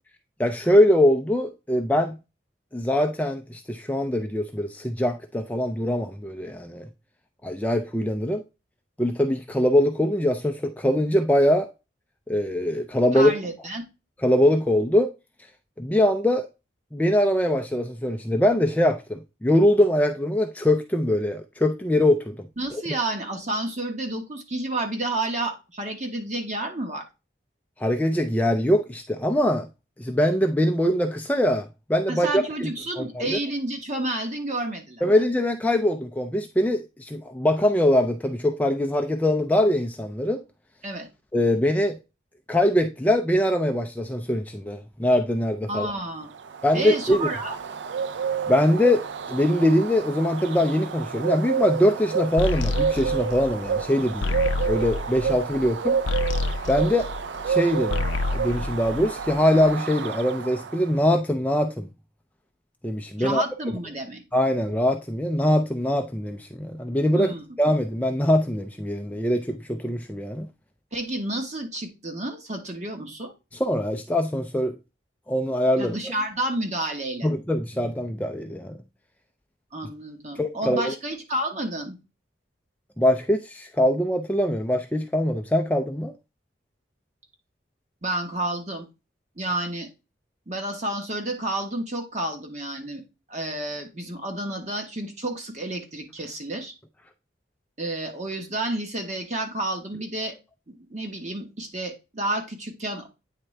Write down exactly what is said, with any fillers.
Ya, şöyle oldu, eee, ben zaten, işte, şu anda biliyorsun böyle sıcakta falan duramam böyle yani. Acayip huylanırım. Böyle tabii ki kalabalık olunca, asansör kalınca bayağı, eee, kalabalık Terledin. kalabalık oldu. Bir anda beni aramaya başladı asansörün içinde. Ben de şey yaptım, yoruldum ayaklarımdan çöktüm böyle. Çöktüm yere oturdum. Nasıl yani? Asansörde dokuz kişi var. Bir de hâlâ hareket edecek yer mi var? Hareket edecek yer yok işte ama işte ben de benim boyum da kısa ya. Ben Ha, de sen bacak çocuksun, normalde. eğilince çömeldin, görmediler. Çömelince ben kayboldum komple. Hiç beni şimdi bakamıyorlardı tabii çok herkesin hareket alanı dar ya insanların. Evet. Eee, beni kaybettiler. Beni aramaya başladılar asansörün içinde. Nerede, nerede falan. A! Ben de E, şey dedim. sonra? Ben de benim dediğimde o zaman tabii daha yeni konuşuyorum. Ya büyük ihtimalle dört yaşında falanım ben. üç yaşında falanım yani. Şey de değilim. Öyle beş altı bile yokum. Ben de şey dedim. Demişim daha doğrusu ki hâlâ bu şeydir. Aramızda espridir. Naatım, naatım demişim. Beni Rahattım mı demek? Aynen rahatım ya. Naatım, naatım demişim yani. Hani beni bırakın Hımm. devam edin. Ben naatım demişim yerimde. Yere çökmüş oturmuşum yani. Peki nasıl çıktınız, hatırlıyor musun? Sonra işte asansör onu Ya, ayarladı. dışarıdan müdahaleyle. Tabii, tabii dışarıdan müdahaleydi yani. Anladım. Çok O kalabalık başka hiç kalmadın? Başka hiç kaldığımı hatırlamıyorum. Başka hiç kalmadım. Sen kaldın mı? Ben kaldım. Yani ben asansörde kaldım, çok kaldım yani. Eee, bizim Adana'da çünkü çok sık elektrik kesilir. Eee, o yüzden lisedeyken kaldım. Bir de ne bileyim, işte, daha küçükken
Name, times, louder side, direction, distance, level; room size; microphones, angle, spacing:
voice 1, 0.4-2.2 2.7-6.9 7.4-8.4 9.0-11.7 12.3-13.3 14.2-15.1 15.8-16.5 16.9-22.5 22.7-22.8 27.8-29.7 30.0-32.7 33.0-33.4 35.0-40.4 41.3-42.0 42.5-45.9 46.6-47.3 48.5-54.3 54.6-56.0 56.7-57.1 57.5-58.1 58.3-61.9 62.8-63.4 64.3-67.3 67.6-70.5 73.6-74.8 75.3-76.0 77.2-78.8 80.4-80.9 83.0-86.1, left 1 dB, 10° left, 0.3 m, -22 dB
voice 2, 13.1-13.8 22.6-27.0 32.1-35.0 40.8-41.1 45.7-46.3 46.7-47.6 63.2-64.2 67.1-67.4 70.9-73.3 75.8-77.3 79.7-82.0 88.0-88.9 89.4-89.9 90.5-93.0 93.3-96.7 97.8-100.4 100.7-103.1, right 1 dB, 40° right, 1.3 m, -30 dB
Bird, 46.3-61.0, right 6 dB, 70° right, 0.4 m, -30 dB
sound 1, 52.4-57.5 57.8-59.6, left 3 dB, 85° left, 0.5 m, -29 dB
8.7 x 3.7 x 3.2 m
head